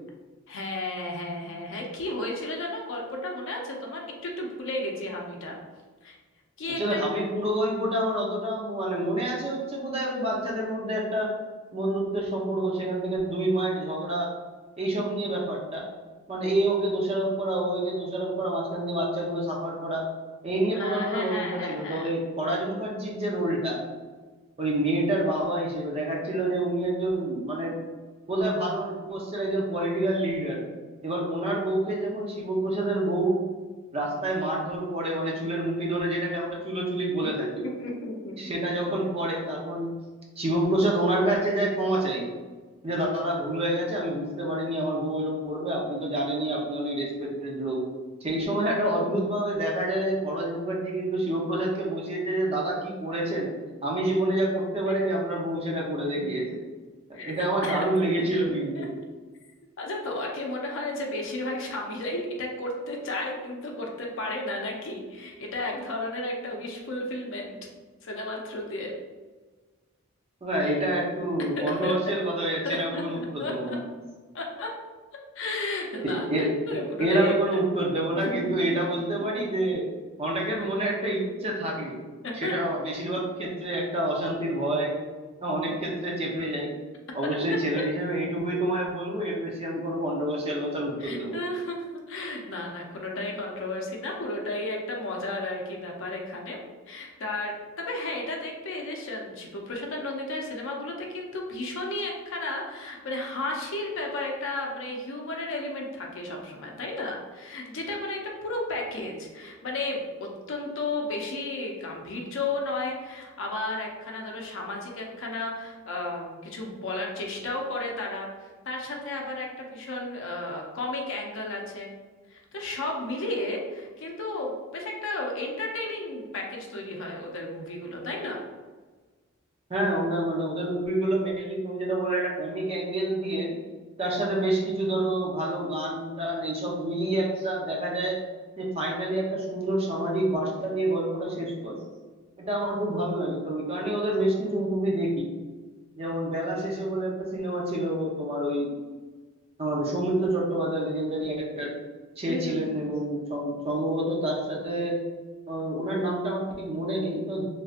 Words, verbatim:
হ্যাঁ, হ্যাঁ, হ্যাঁ, হ্যাঁ, কি হয়েছিল যেন, গল্পটা মনে আছে তোমার? একটু একটু ভুলে গেছি আমিটা। কি আসলে একটা। আমি পুরো গল্পটা আমার অতটা মানে মনে আছে হচ্ছে বোধহয় বাচ্চাদের মধ্যে একটা বন্ধুত্বের সম্পর্ক, সেখান থেকে দুই মায়ের ঝগড়া, এইসব নিয়ে ব্যাপারটা। মানে এ ওকে দোষারোপ করা, ও একে দোষারোপ করা, মাঝখান দিয়ে বাচ্চাগুলো সাফার করা, এই নিয়ে হ্যাঁ, টোটাল পুরো হ্যাঁ, হ্যাঁ, গল্পটা হ্যাঁ, ছিল। তো হ্যাঁ। ওই ফরাজ মুখার্জির যে রোলটা, ওই মেয়েটার বাবা হিসেবে দেখাচ্ছিল যে উনি একজন মানে বোধহয় ভালো পোস্টের একজন পলিটিক্যাল লিডার। এবার ওনার বউকে যখন শিবপ্রসাদের বউ রাস্তায় মারধর করে, মানে চুলের মুঠি ধরে, যেটাকে আমরা চুলোচুলি বলে থাকি, সেটা যখন করে তখন শিবপ্রসাদ ওনার কাছে যায় ক্ষমা চাইতে, যে দাদা ভুল হয়ে গেছে, আমি বুঝতে পারিনি আমার বউ এরকম করবে, আপনি তো জানেনই আপনি অনেক রেসপেক্টেড লোক। সেই সময় একটা অদ্ভুত ভাবে দেখা যায় যে ফরাজ মুখার্জি কিন্তু শিবপ্রসাদকে বুঝিয়েছে যে দাদা কি করেছেন, আমি জীবনে যা করতে পারিনি আপনার বউ সেটা করে দেখিয়েছে। এটা আমার দারুণ লেগেছিল কিন্তু। আচ্ছা, তোমার কি মনে হয় যে বেশিরভাগ স্বামীরাই এটা করতে চায় কিন্তু করতে পারে না, নাকি এটা এক ধরনের একটা উইশ ফুলফিলমেন্ট সিনেমার থ্রু দিয়ে? না, এটা একটু কন্ট্রোভার্সিয়াল কথা হয়ে যাচ্ছে, এর আমি কোনো উত্তর দেবো না। না, এর এর পুরোটাই আমি কোনো একটা। উত্তর দেবো না, কিন্তু এটা বলতে পারি যে অনেকের মনে একটা ইচ্ছে থাকে, সেটা বেশিরভাগ ক্ষেত্রে একটা অশান্তির ভয়, অনেক ক্ষেত্রে চেপে যায়। অবশ্যই ছেলে হিসেবে এইটুকুই তোমায় বলবো, এর বেশি আমি কোনো কন্ট্রোভার্সিয়াল কথার উত্তর দেবো না। না, না, কোনোটাই কন্ট্রোভার্সি না, পুরোটাই একটা মজার আর কি ব্যাপার এখানে। তার তবে হ্যাঁ, এটা দেখবে এই যে শ- শিবপ্রসাদ আর নন্দিতার সিনেমাগুলোতে কিন্তু ভীষণই একখানা মানে হাসির ব্যাপার, একটা মানে হিউমারের এলিমেন্ট থাকে সবসময়, তাই না? যেটা মানে একটা পুরো প্যাকেজ, মানে অত্যন্ত বেশি গাম্ভীর্যও নয়, আবার একখানা ধরো সামাজিক একখানা আহ, কিছু বলার চেষ্টাও করে তারা, তার সাথে আবার একটা ভীষণ কমিক অ্যাঙ্গেল আছে। তো সব মিলিয়ে কিন্তু বেশ একটা এন্টারটেইনিং প্যাকেজ তৈরি হয় ওদের মুভিগুলো, তাই না? হ্যাঁ, ওনার মানে ওদের মুভিগুলো মেনলি তুমি যেটা বলে একটা কমিক অ্যাঙ্গেল দিয়ে, তার সাথে বেশ কিছু ধরো ভালো গান টান এইসব মিলিয়ে একটা দেখা যায় যে ফাইনালি একটা সুন্দর সামাজিক বার্তা দিয়ে গল্পটা শেষ করে। এটা আমার খুব ভালো লাগে, তো ওই কারণে ওদের বেশ কিছু মুভি দেখি। যেমন বেলা শেষে বলে একটা সিনেমা ছিল, তোমার ওই আমাদের সৌমিত্র চট্টোপাধ্যায় লেজেন্ডারি অ্যাক্টর, সে হুম, হুম। ছিলেন, এবং সম- সম্ভবত তার সাথে আহ, ওনার নামটা আমার ঠিক মনে নেই তো।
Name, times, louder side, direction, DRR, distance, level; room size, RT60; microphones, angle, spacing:
voice 1, 0.5-5.6 6.0-6.2 6.6-7.1 20.7-22.1 37.2-38.6 54.9-55.0 57.1-57.3 57.6-57.8 58.5-58.9 59.8-67.6 68.0-68.9 70.6-70.8 71.5-72.0 72.6-73.8 74.3-74.7 75.3-77.6 78.1-78.3 78.7-78.8 79.2-79.3 82.2-82.5 87.2-87.6 91.0-96.6 96.9-121.9 122.3-128.4 152.3-152.9, left 2 dB, 65° left, 0 dB, 0.6 m, -33 dB
voice 2, 6.7-11.3 11.7-14.3 14.8-15.9 16.3-20.0 20.4-23.8 24.6-27.7 28.3-30.6 31.0-33.4 33.9-37.6 38.4-39.9 40.4-42.4 42.8-47.8 48.2-53.5 53.8-56.6 57.1-58.9 70.4-73.8 76.0-76.5 77.0-79.9 80.2-82.0 82.3-84.9 85.4-86.7 87.1-91.4 129.7-133.5 134.0-138.2 138.6-141.8 142.4-145.3 146.0-148.7 149.6-151.7 152.2-155.0 155.5-157.4, right 1 dB, 30° right, -3 dB, 0.6 m, -28 dB
3.3 x 2.7 x 2.4 m, 1.3 s
head